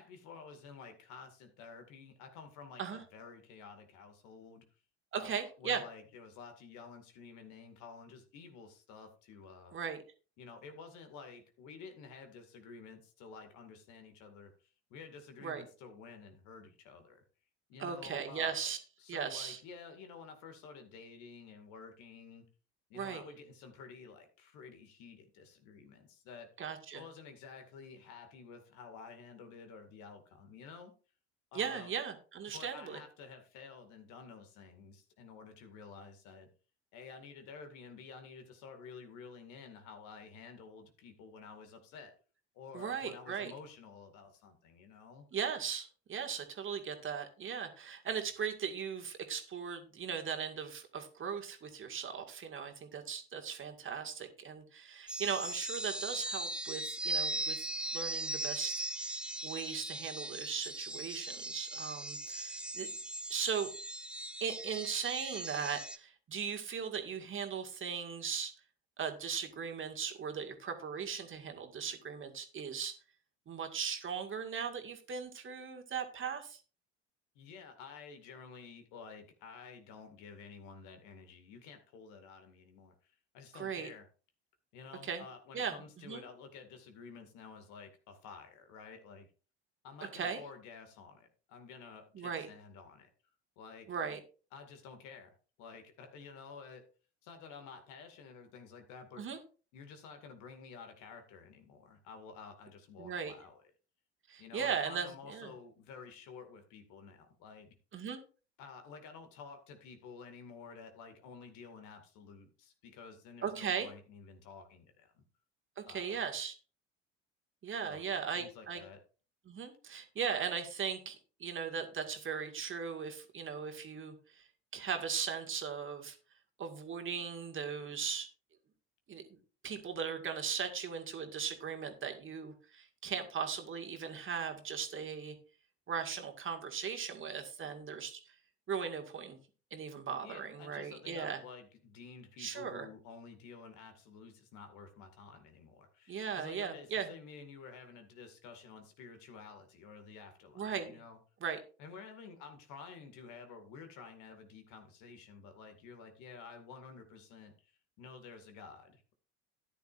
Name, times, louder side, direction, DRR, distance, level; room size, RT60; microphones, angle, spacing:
voice 1, 0.0-4.6 5.1-9.8 10.4-17.2 17.7-18.7 19.0-22.4 22.9-26.5 26.9-30.9 31.5-31.9 32.5-36.5 36.9-42.1 42.5-45.3 77.4-84.1 84.7-89.3 89.8-93.1 93.6-93.9 94.5-95.3 95.6-96.8 97.2-99.2 99.7-103.6 104.4-107.8 108.6-115.2 115.9-116.2 117.8-119.0 140.2-151.2 151.8-157.7 158.0-159.1, left 5 dB, 60° left, 7 dB, 2.2 m, -51 dB
voice 2, 5.1-5.8 9.7-10.0 15.4-15.6 17.8-18.8 19.1-19.6 22.9-23.2 26.6-27.0 31.5-33.0 42.7-43.5 45.3-57.7 57.9-58.8 59.4-62.9 63.3-63.7 64.4-68.5 69.0-73.0 73.5-76.6 83.5-83.9 85.0-85.2 85.5-85.7 86.1-86.2 90.1-90.4 92.1-92.5 93.9-94.2 99.2-99.4 103.0-103.3 104.3-105.5 107.9-108.2 113.4-113.9 115.8-116.5 117.6-118.8 119.5-124.5 124.7-126.2 126.6-128.3 129.1-129.2 129.6-135.4 135.9-138.2 138.7-139.4 139.7-141.4 142.4-142.9 146.1-147.1 150.6-150.9 151.4-151.6, right 7 dB, 35° right, 5 dB, 2.1 m, -38 dB
sound 1, 55.1-66.0, right 2 dB, 5° right, 0.7 m, -39 dB
13.0 x 10.5 x 2.6 m, 0.36 s
figure-of-eight pair, 65°, 34 cm